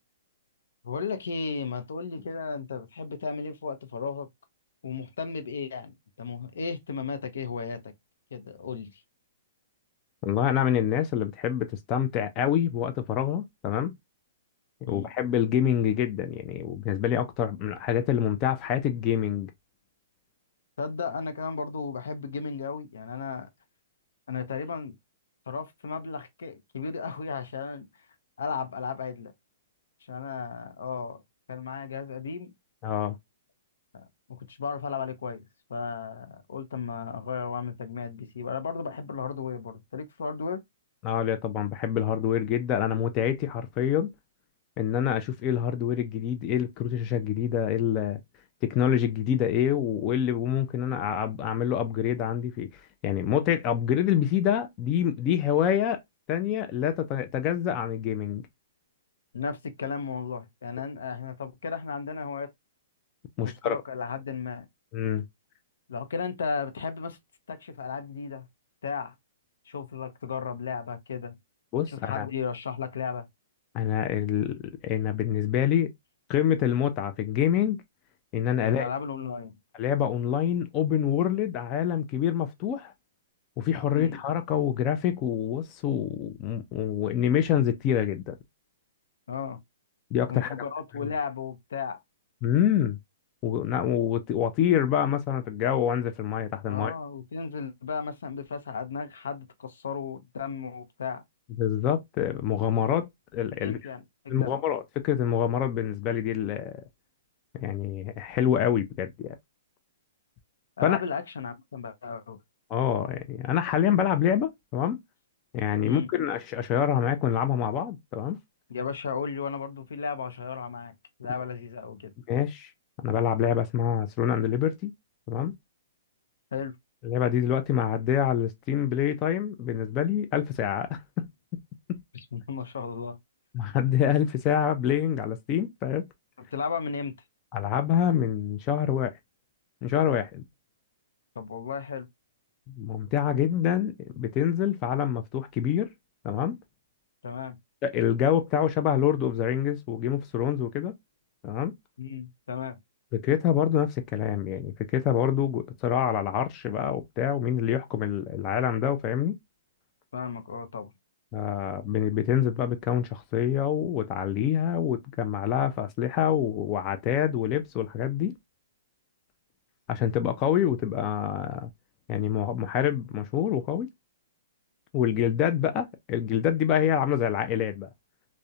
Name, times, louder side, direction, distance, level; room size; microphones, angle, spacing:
voice 1, 0.8-4.3 4.8-7.9 8.3-9.0 14.9-15.1 20.8-23.5 24.3-24.9 25.5-27.9 28.4-29.3 30.1-31.2 31.5-32.5 33.9-35.4 35.7-40.6 59.3-62.5 63.4-64.7 65.9-67.2 67.5-68.5 68.8-69.1 69.7-71.4 71.9-73.3 78.6-79.5 83.9-84.2 89.3-89.6 90.3-92.0 96.6-101.2 103.6-104.5 110.8-112.4 115.8-116.1 118.7-120.9 121.2-122.1 126.5-126.7 132.3-133.2 136.5-137.2 141.4-142.1 147.2-147.6 152.0-152.8 160.1-160.9, left 5 dB, 80° left, 0.5 m, -34 dB
voice 2, 10.2-14.0 14.8-19.5 32.8-33.2 41.0-44.1 44.8-48.2 48.6-52.7 53.0-56.0 56.3-58.4 63.4-63.8 64.9-65.2 71.7-72.3 73.7-75.9 76.3-77.8 78.3-78.9 79.8-82.9 83.6-88.4 90.1-90.6 91.0-91.1 92.4-93.0 93.4-96.9 101.6-103.9 104.3-106.8 107.5-109.4 110.8-111.0 112.7-115.0 115.5-118.4 122.3-122.7 123.0-124.9 125.3-125.5 127.0-131.3 131.9-132.0 133.5-136.1 137.5-139.1 139.8-140.4 142.8-145.9 146.2-146.6 147.8-150.9 151.4-151.7 153.1-159.4 161.3-168.4 169.9-171.7 172.1-173.9 174.9-177.9, left 10 dB, 25° left, 0.3 m, -26 dB
2.4 x 2.1 x 2.6 m
hypercardioid pair, 155°, 0 cm